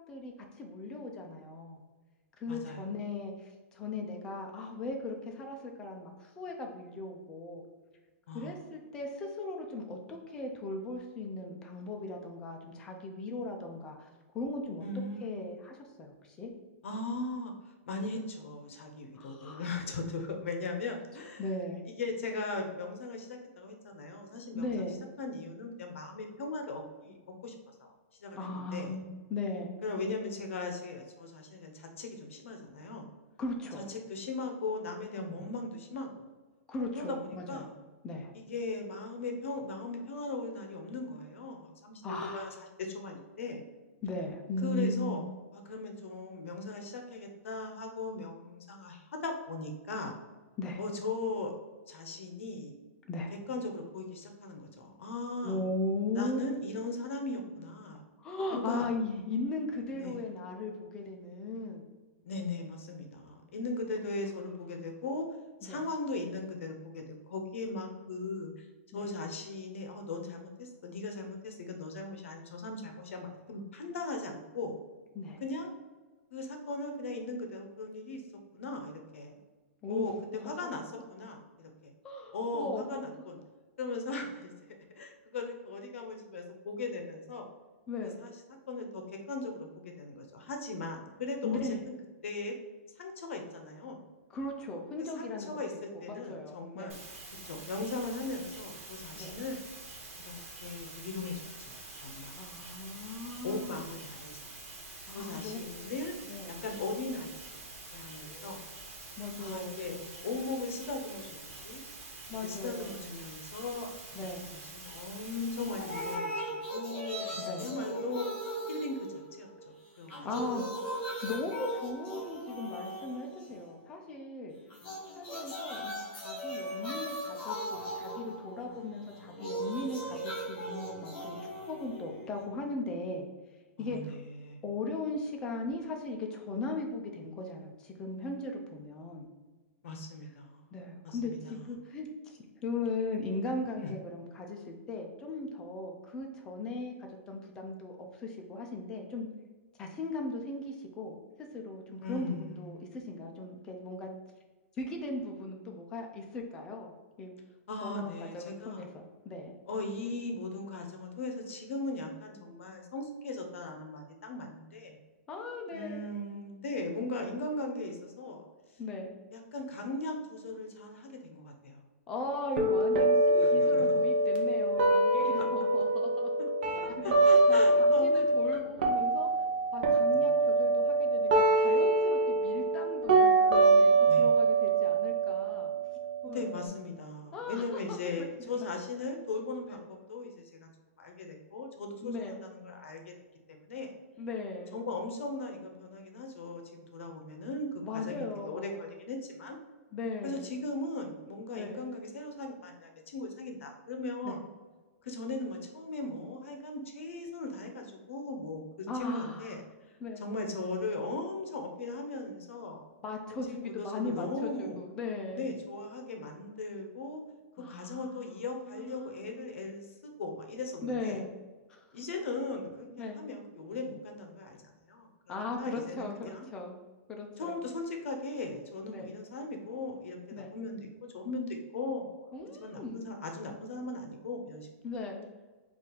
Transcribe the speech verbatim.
들이 같이 몰려오잖아요. 맞아요. 그전에 전에 내가 '아 왜 그렇게 살았을까.'라는 막 후회가 밀려오고 아. 그랬을 때 스스로를 좀 어떻게 돌볼 수 있는 방법이라든가 좀 자기 위로라든가 고런 건 좀 음. 어떻게 하셨어요 혹시? 아 많이 했죠. 자기 위로를 저도. 왜냐하면 그쵸. 네. 이게 제가 명상을 시작했다고 했잖아요. 사실 명상을 네. 시작한 이유는 그냥 마음의 평화를 얻기 얻고 싶어서 시작을 했는데 아 네. 그냥 왜냐하면 제가 제 저 자신에 대한 자책이 좀 심하잖아요. 그렇죠. 자책도 심하고 남에 대한 음. 원망도 심하고 그러다 그렇죠. 맞아요. 보니까 네. 이게 마음의 평 마음이 평화로울 날이 없는 거예요. 한 삼십 대 후반 아. 사십 대 초반인데 네. 그래서 음. '아 그러면 좀 명상을 시작해야겠다.' 하고 명상을 하다 보니까 네. 어 저 자신이 네. 객관적으로 보이기 시작하는 거죠. '아 나는 오. 이런 사람이었구나.' 아 뭔가 이 있는 그대로의 네. 나를 보게 되는. 네네. 맞습니다. 있는 그대로의 저를 보게 되고 네. 상황도 있는 그대로 보게 되고 거기에 막 그 저 네. 자신의 '어 넌 잘못했어. 네가 잘못했어. 이건 너 잘못이 아니고 저 사람 잘못이야.' 막 이렇게 판단하지 않고 네. 그냥 그 사건을 그냥 있는 그대로 '그런 일이 있었구나.' 이렇게. 오. '어 그때 화가 났었구나.' 이렇게. '어 어. 화가 났군.' 그러면서 이제 그거를 거리감을 주면서 보게 되면서 그 네. 사시 사건을 더 객관적으로 보게 되는 거죠. 하지만 그래도 네. 어쨌든 그때의 상처가 있잖아요. 그렇죠. 그 흔적이라는 상처가 것도 있을 있고 때는 맞아요. 정말 네. 그쵸. 명상을 하면서 저 네. 자신을 이렇게 위로해 줬죠 정말. 온 아. 마음을 다해서. 저 아 너무 자신을 네. 약간 어린아이처럼 대하면서 아 맞아요. 이게 온몸을 쓰다듬어 주듯이 이렇게 쓰다듬어 맞아요. 주면서 네. 저 자신을 엄청 많이 위로해 주고 네. 그야말로 힐링 그 자체였죠 그 아 과정이. 너무 좋은 지금 말씀을 해 주세요. 사실 살면서 자기 연민을 가질 수 있는 자기를 돌아보면서 자기 연민을 가질 수 있는 것만큼 축복은 또 없다고 하는데 어 이게 네. 어려운 시간이 사실 이게 전화위복이 된 거잖아요 지금 현재로 보면. 맞습니다. 네. 근데 지금 맞습니다. 지금은 인간관계 그럼 가지실 때 좀 더 그전에 가졌던 부담도 없으시고 하신데 좀 자신감도 생기시고 스스로 좀 그런 부분도 음. 있으신가요? 좀 이렇게 뭔가 득이 된 부분은 또 뭐가 있을까요? 이 아 번아웃 네. 과정을 제가 통해서. 네. 어 이 모든 과정을 통해서 지금은 약간 정말 "성숙해졌다."라는 말이 딱 맞는데 아 네. 음 네 뭔가 인간관계에 있어서 네. 약간 강약 조절을 잘하게 된 것 같아요. 아 이거 완전 신기술은 도입됐네요 관계에서. 아니 자 어. 자신을 돌보면서 아 강약 조절도 하게 되니까 자연스럽게 밀당도 그 안에 또 네. 들어가게 되지 않을까. 네 어. 맞습니다. 왜냐면 이제 저 그러게요. 자신을 돌보는 네. 방법도 이제 제가 쪼끔 알게 됐고 저도 네. 소중하다는 걸 알게 됐기 때문에 네. 정말 엄청난 이건 변화긴 하죠 지금 돌아보면은. 그 과정이 되게 오래 맞아요. 걸리긴 했지만. 그래서 네. 지금은 뭔가 네. 인간관계 새로 사 만약에 친구를 사귄다 네. 그러면 그전에는 뭐 처음에 뭐 하여간 최선을 다해 가지고 뭐 그 친구한테 아 네. 정말 저를 엄청 어필하면서 그 맞춰 주기도 친구도 많이 저를 맞춰 너무 주고. 네. 네 좋아하게 만들고 그 과정을 또 이어가려고 아. 애를 애를 쓰고 막 이랬었는데 네. 이제는 그렇게 네. 하면 그게 오래 못 간다는 걸 알잖아요. 아 그러니까 이제는 그렇죠, 그냥 그렇죠. 그렇죠. 처음부터 솔직하게 "저는 뭐 네. 이런 사람이고 이렇게 네. 나쁜 면도 있고 좋은 면도 있고 뭐 그렇지만 나쁜 음. 사람 아주 나쁜 사람은 아니고." 이런 식으로. 네.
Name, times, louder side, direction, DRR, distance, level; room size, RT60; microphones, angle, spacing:
voice 1, 0.6-1.8 2.4-7.6 8.3-14.1 14.3-14.8 15.2-16.5 19.1-19.6 21.4-21.8 24.5-25.0 28.4-29.8 33.4-33.9 35.2-35.5 36.7-37.7 38.0-38.3 42.0-42.6 44.0-45.2 50.6-50.8 53.1-53.3 55.4-56.6 57.2-57.7 58.2-61.9 64.2-64.8 65.6-65.8 68.9-69.0 75.1-75.4 79.8-80.1 82.0-83.0 87.9-88.2 91.4-91.8 94.3-95.5 96.3-97.0 99.1-99.4 102.3-103.7 105.1-105.6 106.3-106.6 108.2-108.6 109.2-110.1 112.3-113.1 114.1-114.5 117.4-117.8 120.2-120.7 121.2-124.6 125.2-131.4 131.7-133.3 133.8-134.0 134.6-139.3 140.7-147.0 147.3-149.3 149.8-151.2 151.5-154.1 154.8-157.3 157.8-159.5 165.3-166.1 168.8-169.1 172.1-176.3 177.0-177.1 177.5-179.3 179.7-185.7 186.2-186.8 187.3-188.0 188.4-188.7 189.7-189.8 192.0-192.5 194.2-194.8 197.8-198.8 199.9-200.5 201.6-201.9 204.2-204.4 208.9-209.5 210.0-210.2 213.0-215.5 217.6-218.3 218.6-219.4 220.8-221.3 221.7-221.8 223.0-223.2 225.3-226.8 227.1-227.5 228.9-229.1 230.3-230.5 232.3-233.0 234.8-235.3, left 2 dB, 10° left, 2 dB, 0.3 m, -38 dB
voice 2, 2.5-2.9 8.3-8.6 14.8-15.5 16.8-17.5 17.9-21.4 21.8-24.9 25.2-27.5 27.8-27.9 28.2-29.0 29.8-33.1 33.8-36.2 36.9-37.7 38.3-43.6 44.6-45.2 45.5-50.2 50.8-51.5 51.9-52.7 53.5-55.6 56.1-58.0 58.5-58.9 59.9-60.2 62.2-65.3 65.6-68.7 68.9-74.8 75.4-75.7 76.3-78.2 78.5-79.3 79.9-81.9 82.3-83.4 83.8-84.5 84.9-87.5 88.0-88.3 88.7-91.6 92.2-92.5 93.0-94.0 95.0-96.9 97.4-99.6 100.2-101.8 102.0-102.4 103.4-104.4 105.1-106.1 106.5-107.3 107.9-108.6 109.4-110.0 110.2-111.8 112.4-113.9 114.3-118.3 118.7-119.5 120.0-120.3 133.8-134.6 139.8-140.7 141.0-141.6 143.8-144.0 149.8-149.9 152.0-152.9 157.7-158.9 159.7-165.0 165.7-168.4 169.3-171.8 173.4-174.0 175.4-175.5 177.0-178.1 178.5-178.6 180.1-180.3 184.1-184.3 186.2-190.7 191.0-193.1 193.5-193.9 194.7-199.6 200.2-204.4 205.0-209.6 210.2-212.8 213.5-214.8 215.3-217.2 217.7-221.2 221.9-224.6 224.9-226.5 227.4-230.9 231.1-232.3 232.6-234.7, left 3 dB, 60° left, 4 dB, 0.6 m, -38 dB
sound 1, 96.9-116.1, right 2 dB, 70° right, 1.1 m, -47 dB
sound 2, 115.7-119.7 120.0-123.7 124.7-132.7, equal, 25° left, 1.5 m, -39 dB
sound 3, 172.6-178.5 178.8-186.6, right 2 dB, 40° right, 0.6 m, -25 dB
4.1 x 2.4 x 3.7 m, 1.3 s
hypercardioid pair, 175°, 8 cm